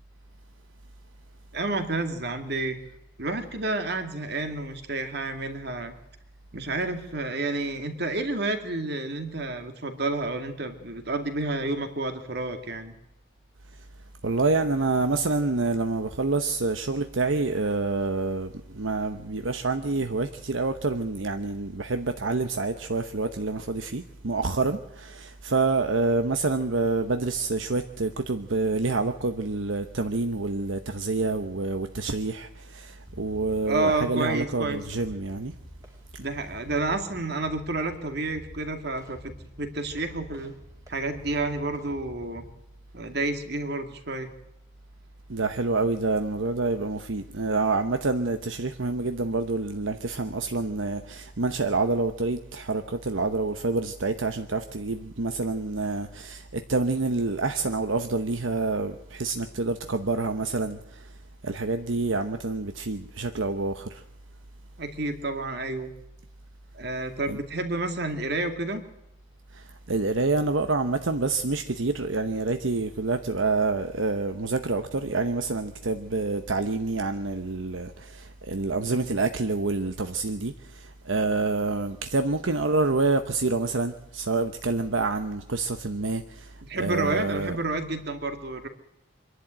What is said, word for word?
يا معتز، عامل ايه؟ الواحد كده قاعد زهقان ومش لاقي حاجة يعملها. مش عارف، آه، يعني انت ايه الهوايات اللي اللي انت بتفضلها او اللي انت بتقضي بيها يومك ووقت فراغك يعني؟ والله يعني انا مثلا لما بخلص الشغل بتاعي آه، ما بيبقاش عندي هوايات كتير قوي اكتر من يعني بحب اتعلم ساعات شويه في الوقت اللي انا فاضي فيه مؤخرا. فمثلا بدرس شويه كتب آه، ليها علاقه بالتمرين والتغذيه و- والتشريح اه، وحاجه ليها كويس علاقه كويس. بالجيم يعني. ده ح- ده انا اصلا انا دكتور علاج طبيعي في كده، ف- ففي في التشريح وفي الحاجات دي يعني برضو دايس فيها برضو شوية. ده حلو قوي، ده الموضوع ده يبقى مفيد. آه، عامة التشريح مهم جدا برضو انك تفهم اصلا آه، منشأ العضلة وطريقة حركات العضلة والفايبرز بتاعتها عشان تعرف تجيب مثلا آه، التمرين الاحسن او الافضل ليها بحيث انك تقدر تكبرها مثلا. الحاجات دي عامة بتفيد بشكل او باخر. اكيد طبعا، ايوه. آه طب بتحب مثلا القراية وكده؟ القراية أنا بقرا عامة بس مش كتير، يعني قرايتي كلها بتبقى آه، مذاكرة أكتر، يعني مثلا كتاب آه، تعليمي عن ال- الأنظمة الأكل والتفاصيل دي. آه، كتاب ممكن أقرا رواية قصيرة مثلا سواء بتتكلم بقى عن قصة ما. بتحب الروايات؟ انا بحب آه، الروايات جدا برضو.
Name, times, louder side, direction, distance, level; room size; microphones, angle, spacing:
voice 1, 1.5-2.8 3.2-5.9 6.5-12.9 33.6-34.8 36.2-40.5 40.9-42.4 42.9-44.3 64.8-65.9 66.7-68.8 86.6-88.7, right 2 dB, 55° right, 2.3 m, -30 dB
voice 2, 14.2-35.5 36.1-36.2 45.3-64.0 67.3-67.4 69.5-87.6, right 3 dB, 75° right, 0.9 m, -27 dB
sound 1, 33.1-42.5, equal, 15° right, 2.5 m, -48 dB
25.0 x 11.5 x 9.0 m
head